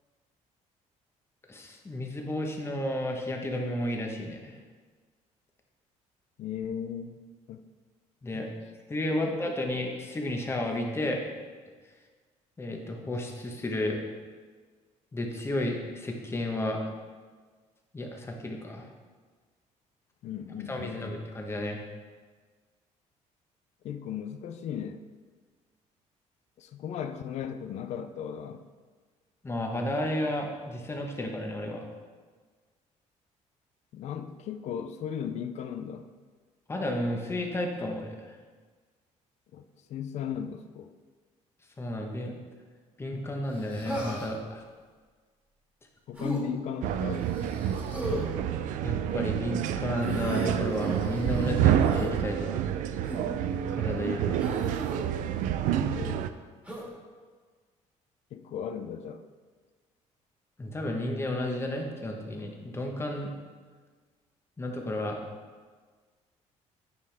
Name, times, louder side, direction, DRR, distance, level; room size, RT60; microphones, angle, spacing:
voice 1, 1.5-4.5 8.2-8.5 8.9-11.2 12.6-14.0 15.1-16.8 17.9-18.9 20.7-21.8 29.4-31.8 36.7-38.3 41.8-42.4 43.0-44.6 48.8-52.6 53.7-54.4 60.6-63.3 64.6-65.2, left 1 dB, 20° left, 1 dB, 1.1 m, -32 dB
voice 2, 6.4-7.2 7.5-7.6 8.3-8.5 9.2-9.6 20.2-21.2 23.8-25.0 26.6-28.6 33.9-36.1 39.5-39.6 39.9-40.9 46.1-47.4 55.9-56.3 58.3-59.2, left 8 dB, 60° left, 9 dB, 0.5 m, -36 dB
Breathing, 43.5-44.4 47.1-48.1 50.5-51.9, left 3 dB, 45° left, 1.2 m, -45 dB
Human voice, 43.8-44.4 46.1-46.4 47.9-48.3 50.0-50.5 51.9-52.1 53.0-53.3 54.4-55.0 56.6-56.9, equal, 10° right, 1.9 m, -34 dB
sound 1, 46.8-56.3, right 10 dB, 85° right, 0.4 m, -28 dB
9.6 x 5.5 x 3.5 m, 1.5 s
cardioid pair, 115°, 13 cm